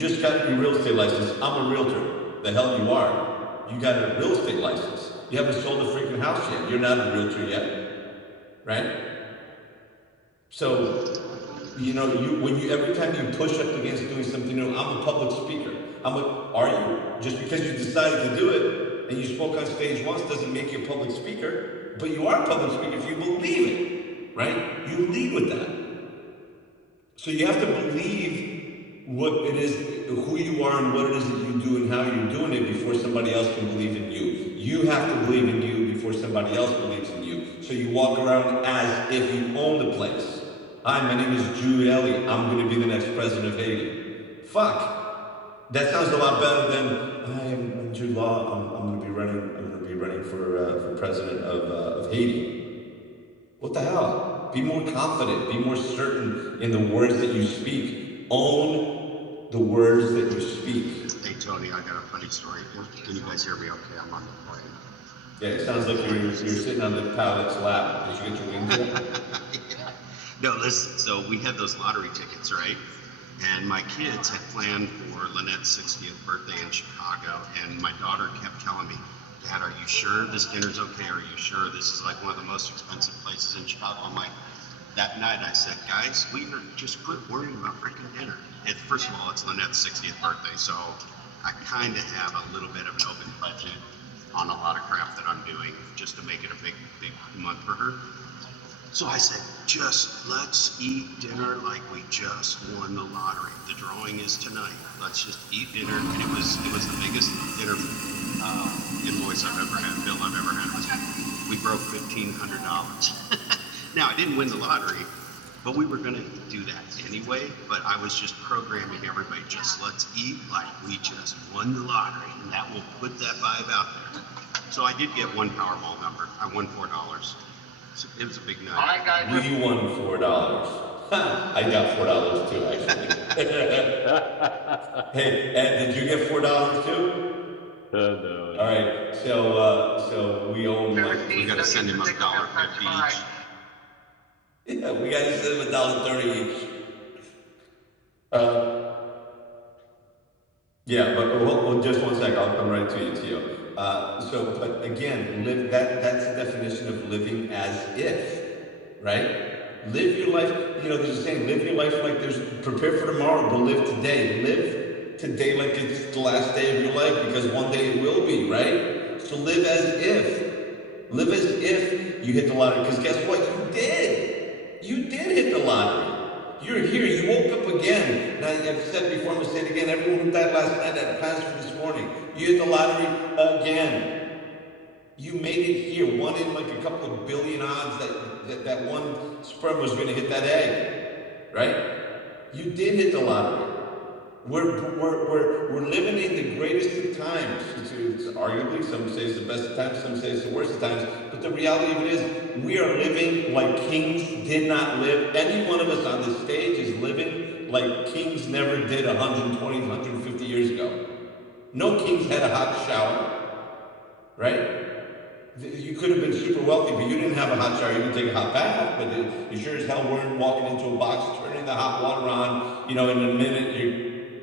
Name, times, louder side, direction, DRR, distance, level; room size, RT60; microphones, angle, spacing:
voice 1, 0.0-2.1 2.4-3.1 3.7-7.7 8.6-8.9 10.5-10.9 11.8-15.8 16.0-16.3 16.5-18.6 19.1-21.6 21.9-23.8 24.3-24.6 24.8-25.7 27.2-28.4 29.1-40.4 40.8-43.9 44.5-44.9 45.7-46.9 47.2-52.4 53.6-54.2 54.5-57.9 58.3-58.8 59.5-61.0 65.4-68.9 129.2-133.1 133.4-133.9 135.1-137.1 138.6-138.9 139.1-141.2 141.5-141.6 144.7-146.7 148.3-148.6 150.9-153.4 153.8-158.4 159.0-159.3 159.8-164.7 165.2-168.8 169.2-170.4 171.1-174.3 174.8-176.1 176.6-184.0 185.2-189.1 189.4-190.7 191.5-191.8 192.5-193.7 194.4-202.3 202.5-207.4 207.7-210.9 211.7-213.2 214.4-214.6 215.5-223.9, right 1 dB, ahead, -3 dB, 2.0 m, -24 dB
voice 2, 10.8-12.1 60.0-129.5 131.3-132.0 132.3-133.4 140.9-143.5, right 7 dB, 70° right, 11 dB, 0.4 m, -30 dB
Sink (filling or washing), 103.2-115.5, right 2 dB, 40° right, 0.7 m, -34 dB
voice 3, 134.0-135.3 137.9-138.9, left 6 dB, 60° left, 9 dB, 0.4 m, -26 dB
14.0 x 11.5 x 3.4 m, 2.5 s
head